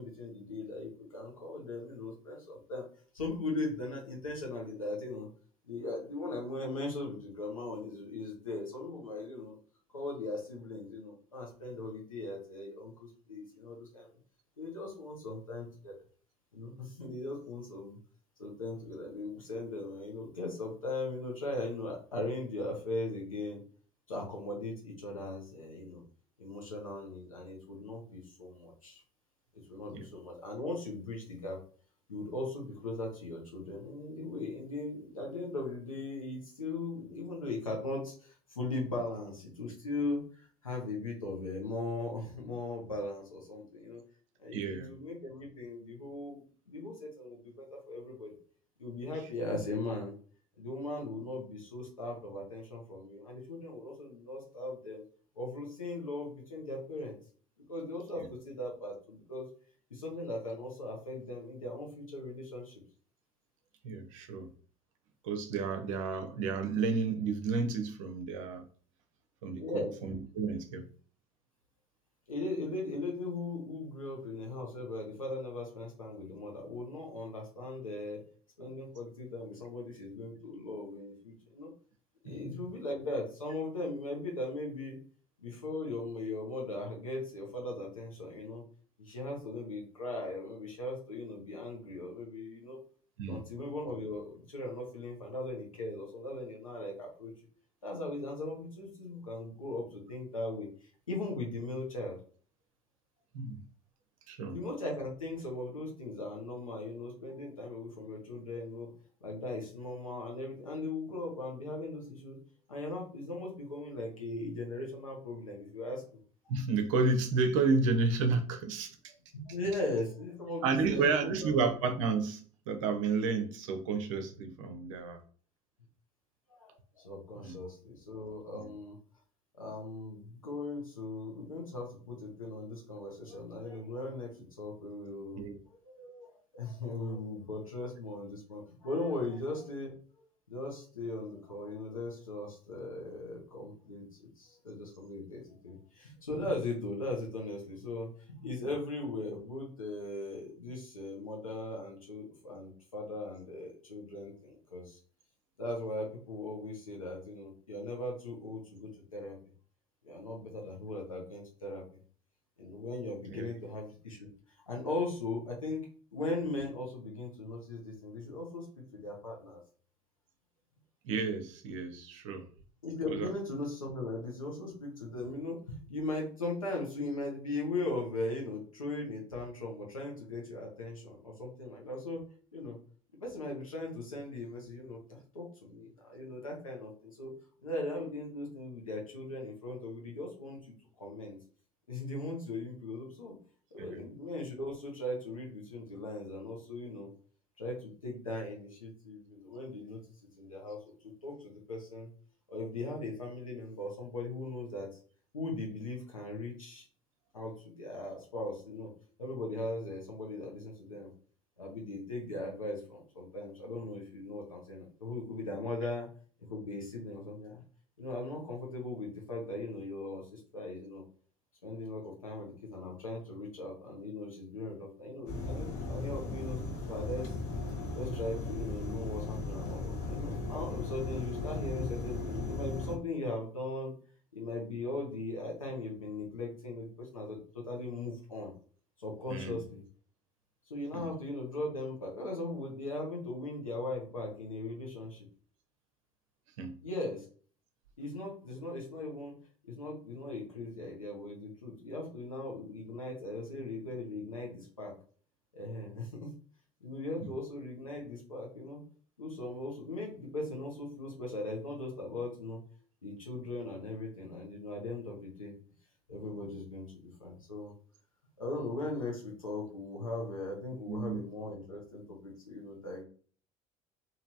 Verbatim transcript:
between the day that if you can call them, you know, spend some time. Some people do it then intentionally that you know the uh, the one I mentioned with the grandma one is is there. Some people might you know call their siblings, you know, and spend holiday at uh, uncle's place, you know, those kind of things. They just want some time together, you know. They just want some some time together. They will send them, uh, you know, get some time, you know, try you know arrange your affairs again to accommodate each other's uh, you know emotional needs, and it would not be so much. It will not be so much. And once you bridge the gap, you would also be closer to your children. And in the way, in the, at the end of the day, it's still, even though it cannot fully balance, it will still have a bit of a more more balance or something, you know. And it, it Yeah. will make everything, the whole the whole setting will be better for everybody. You'll be happy as a man. The woman will not be so starved of attention from you, and the children will also not starve them of seeing love between their parents, because they also have to see that part too, because it's something that can also affect them in their own future relationships. Yeah, sure. Because they are they are they are learning. They've learned it from their from the co- Yes, from the parents here. a lady, a lady, a lady who, who grew up in a house where the father never spends time with the mother would not understand uh, spending quality time with somebody she's going to love in the future. You know, it will be like that. Some of them might be that maybe before your your mother gets your father's attention, you know, she has to maybe cry, or maybe she has to you know be angry, or maybe you know until maybe one of your children are not feeling fine. That's when he cares, or so that's when they now like approach you. That's how it is. And some of the people can grow up to think that way, even with the male child. The Sure. most I can think some of those things are normal, you know, spending time away from your children, you know, like that is normal and everything. And they will grow up and be having those issues. And you're not, it's almost becoming like a generational problem, if you ask me. They call it they call it generational curse. Yes, some of And these this, well, these generational. are patterns that have been learned subconsciously from their. Subconsciously. So um I'm going to we're going to have to put a pin on this conversation. And you know, when next we talk, we will Yeah. we will buttress more on this point. But don't worry, just stay just stay on the call. You know, let's just uh, complete it. Let's just complete thirty-three. So that's it though. That's it honestly. So it's everywhere. Both uh, this uh, mother and child and father and uh, children thing, because that's why people always say that you know you're never too old to go to therapy. You are not better than people that are going to therapy. You know, when you're Yeah. beginning to have this issue. And also, I think when men also begin to notice this thing, they should also speak to their partners. Yes, yes, sure. If you're Because beginning to notice something like this, you also speak to them. You know, you might sometimes you might be a way of uh, you know throwing a tantrum or trying to get your attention or something like that. So you know, the person might be trying to send you a message. You know, "Ah, talk to me now. You know that kind of thing. So you know, they're not doing those things with their children in front of you. They just want you to comment. They want your input. So I yeah. think men should also try to read between the lines and also you know try to take that initiative. You know, when they notice it in their household, to talk to the person, or if they have a family member or somebody who knows that who they believe can reach out to their spouse. You know, everybody has uh, somebody that listens to them. Uh, be they take their advice from sometimes. I don't know if you know what I'm saying. It could it could be their mother, it could be a sibling or something. Ah, You know, I'm not comfortable with the fact that you know your sister is you know spending a lot of time with the kids, and I'm trying to reach out, and you know she's being reluctant. You know, can you can you help me? You know, speak to her. Let's let's try to you know know what's happening and all. You know, all of a sudden you start hearing certain things. It might be something you have done. It might be all the uh, time you've been neglecting. The person has totally moved on Mm. subconsciously. So you now have to, you know, draw them back. That's why some people they are having to win their wife back in a relationship. Hmm. Yes, it's not. It's not. It's not even. It's not. It's not a crazy idea, but it's the truth. You have to now ignite. I say, re- let it reignite the spark. Eh, you know, you have to also reignite the spark. You know, do some also make the person also feel special. That it's not just about you know the children and everything. And you know, at the end of the day, everybody's going to be fine. So I don't know when next we talk. We'll have. Uh, I think we'll have a more interesting topic to you know dive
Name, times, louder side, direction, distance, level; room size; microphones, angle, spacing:
voice 1, 0.0-2.9 3.1-5.3 5.7-9.6 9.9-14.1 14.6-15.9 16.5-18.0 18.4-23.6 24.1-26.0 26.4-29.0 29.7-31.6 32.1-44.0 44.4-48.3 48.8-50.1 50.6-55.0 55.4-57.2 57.7-59.5 59.9-62.8 69.6-69.9 72.3-78.2 78.6-81.7 82.2-85.0 85.4-88.6 89.0-92.8 93.2-97.3 97.8-100.7 101.1-102.2 104.5-109.0 109.2-112.4 112.7-116.2 119.3-121.6 126.5-129.0 129.6-135.4 135.8-139.9 140.5-155.0 155.6-159.3 160.0-161.8 162.6-164.3 164.7-165.9 166.1-168.7 168.9-169.6 172.8-182.2 182.5-182.8 183.2-187.3 187.6-191.4 191.9-193.3 193.7-197.1 197.6-200.0 200.4-202.1 202.5-204.9 205.3-206.9 207.3-208.9 209.2-211.1 211.6-216.1 216.5-217.6 218.0-221.0 221.6-227.4 227.9-233.9 234.3-238.5 239.0-239.8 240.7-245.2 246.8-247.3 248.0-249.3 249.6-254.9 255.5-256.3 256.8-258.8 259.2-262.6 263.0-265.5 266.1-267.7 268.4-273.0, left 2 dB, 85° left, 0.9 m, -39 dB
voice 2, 44.5-44.9 58.2-58.3 63.8-64.5 65.2-68.7 69.4-70.9 82.3-82.6 93.2-93.4 103.3-103.6 104.3-104.6 116.5-119.1 120.6-125.2 127.3-127.6 128.5-128.7 135.3-135.6 163.3-163.5 171.0-172.5 173.1-173.3 239.3-239.6 241.0-241.1 246.6-246.8 270.9-271.2, right 4 dB, 70° right, 0.6 m, -32 dB
sound 1, 225.3-233.0, left 3 dB, 55° left, 0.9 m, -37 dB
3.1 x 2.7 x 2.6 m
figure-of-eight pair, 60°, 17 cm